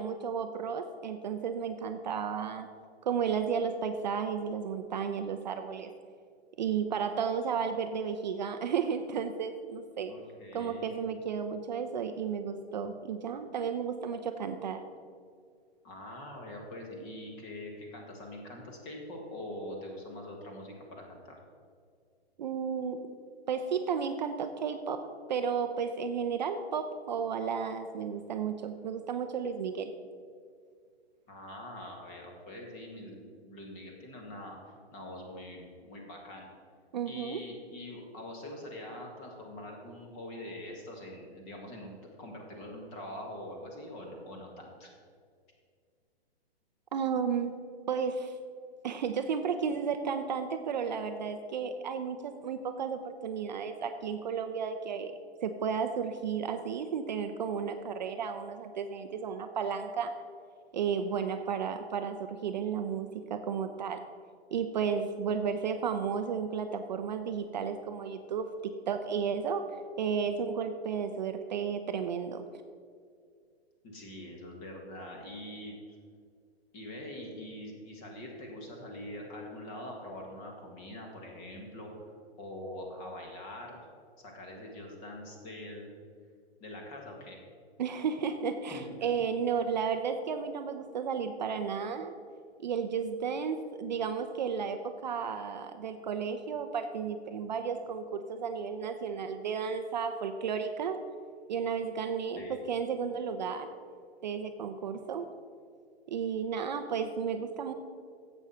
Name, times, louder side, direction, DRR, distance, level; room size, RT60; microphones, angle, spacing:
voice 1, 0.0-2.7 3.0-5.9 6.6-10.1 10.5-14.8 22.4-23.0 23.5-29.9 36.9-37.4 46.9-47.6 47.9-48.3 48.8-55.1 55.4-60.1 60.7-64.0 64.5-69.7 70.0-72.5 87.8-92.1 92.6-101.0 101.5-102.4 102.7-103.7 104.2-105.3 106.1-107.7, right 6 dB, 45° right, 8 dB, 0.6 m, -33 dB
voice 2, 10.1-10.9 15.8-21.4 31.3-36.5 37.0-44.9 73.8-75.8 76.7-81.9 82.4-83.8 84.2-85.9 86.6-87.4 88.7-89.1 102.4-102.6, left 1 dB, 20° left, 1 dB, 1.8 m, -44 dB
10.5 x 8.0 x 5.6 m, 2.2 s
hypercardioid pair, 160°, 32 cm